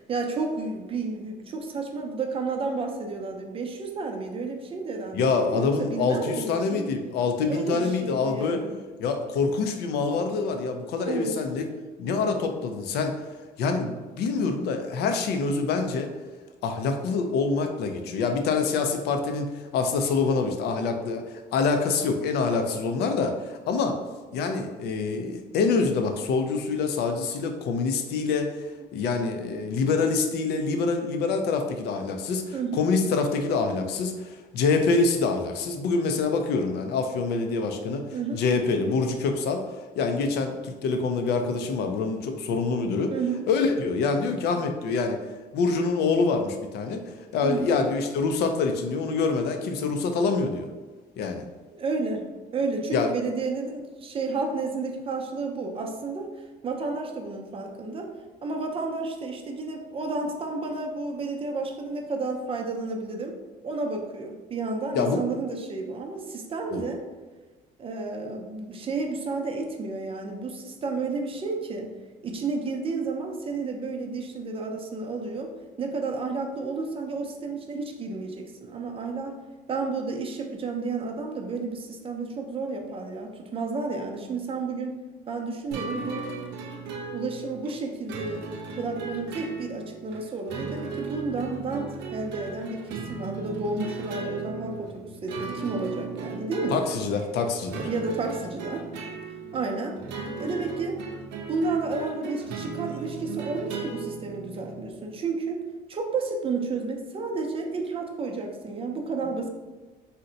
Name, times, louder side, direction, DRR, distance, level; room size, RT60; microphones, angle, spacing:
voice 1, 0.0-6.9 7.4-8.7 11.0-11.3 32.5-32.8 38.1-38.4 43.1-43.4 47.4-47.7 51.7-52.2 52.5-56.3 56.6-58.1 58.4-63.3 63.6-67.0 67.8-71.9 72.2-75.5 75.8-79.3 79.7-84.9 85.3-86.3 87.1-88.4 88.8-96.8 97.8-98.9 99.5-100.0 100.4-100.9 101.5-105.6 105.9-109.5, right 3 dB, 35° right, 2 dB, 0.5 m, -31 dB
voice 2, 5.1-8.6 9.0-11.7 12.0-13.2 13.6-16.1 16.6-24.0 24.3-38.0 38.3-39.6 40.0-43.1 43.5-45.2 45.5-50.7 51.2-51.5 52.9-53.1 64.9-65.2 66.7-66.8 96.7-97.8, left 4 dB, 75° left, 5 dB, 0.5 m, -26 dB
sound 1, 85.7-104.9, right 4 dB, 90° right, 0.5 m, -37 dB
2.7 x 2.1 x 3.8 m, 1.3 s
cardioid pair, 110°, 17 cm